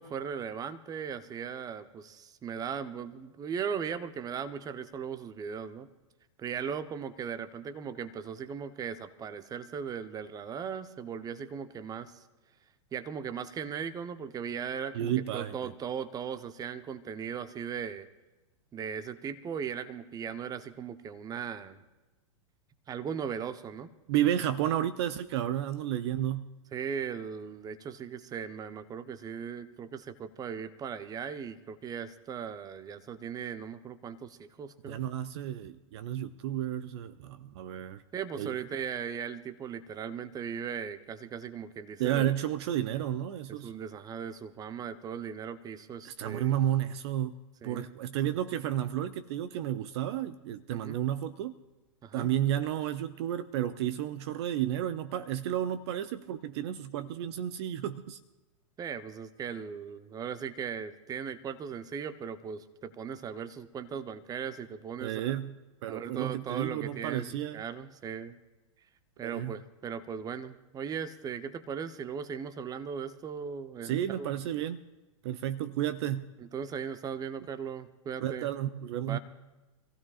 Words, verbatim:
fue relevante, hacía, pues me daba, yo lo veía porque me daba mucha risa luego sus videos, ¿no? Pero ya luego como que de repente como que empezó así como que desaparecerse del, del radar, se volvió así como que más, ya como que más genérico, ¿no? Porque ya era como que todo, todo, PewDiePie. todo, todos hacían contenido así de, de ese tipo y era como que ya no era así como que una, algo novedoso, ¿no? Vive en Japón ahorita ese cabrón, ando leyendo. Sí, el- de hecho sí que se, me, me acuerdo que sí, creo que se fue para vivir para allá y creo que ya está, ya está, tiene, no me acuerdo cuántos hijos, Ya creo. no hace, ya no es youtuber. O sea, a, a ver. Sí, pues eh, ahorita ya, ya el tipo literalmente vive casi, casi como quien dice Debe haber de, hecho mucho dinero, ¿no? de su, Esos. de, ajá, de su fama, de todo el dinero que hizo, Está muy este, mamón eso. sí, Por, estoy viendo que Fernanfloo, el que te digo que me gustaba, el- te mandé ujú, una foto. ajá, También ya no es youtuber, pero que hizo un chorro de dinero y no pa- es que luego no parece porque tienen sus cuartos bien sencillos. sí, pues es que el, ahora sí que tiene el cuarto sencillo, pero pues te pones a ver sus cuentas bancarias y te pones a, Eh, a pero ver es lo que todo, te todo lo digo, que no tienen, parecía. claro, sí. Pero Eh, pues, pero pues bueno. Oye, este, ¿qué te parece si luego seguimos hablando de esto, eh, sí, me Carlos? parece bien. Perfecto, cuídate. Entonces ahí nos estamos viendo, Carlos. Cuídate, Cuídate. Arnold. Nos vemos. Bye.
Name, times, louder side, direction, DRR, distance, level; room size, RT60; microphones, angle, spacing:
voice 1, 0.0-5.9 6.4-12.2 12.9-18.1 18.7-21.8 22.9-23.9 26.7-35.0 38.1-42.3 43.6-46.6 47.6-48.0 50.7-51.0 52.0-52.3 58.8-65.4 65.9-68.4 69.2-74.3 76.4-78.5 79.1-79.2, right 7 dB, 20° right, 11 dB, 0.9 m, -38 dB
voice 2, 14.9-15.7 24.1-26.6 34.8-38.0 38.4-38.6 42.0-43.7 46.0-47.4 47.6-51.5 52.1-58.2 65.0-67.6 69.2-69.5 73.8-74.8 75.2-76.3 78.2-79.2, right 11 dB, 50° right, 13 dB, 0.7 m, -32 dB
25.5 x 16.0 x 2.5 m, 1.1 s
figure-of-eight pair, 105°, 17 cm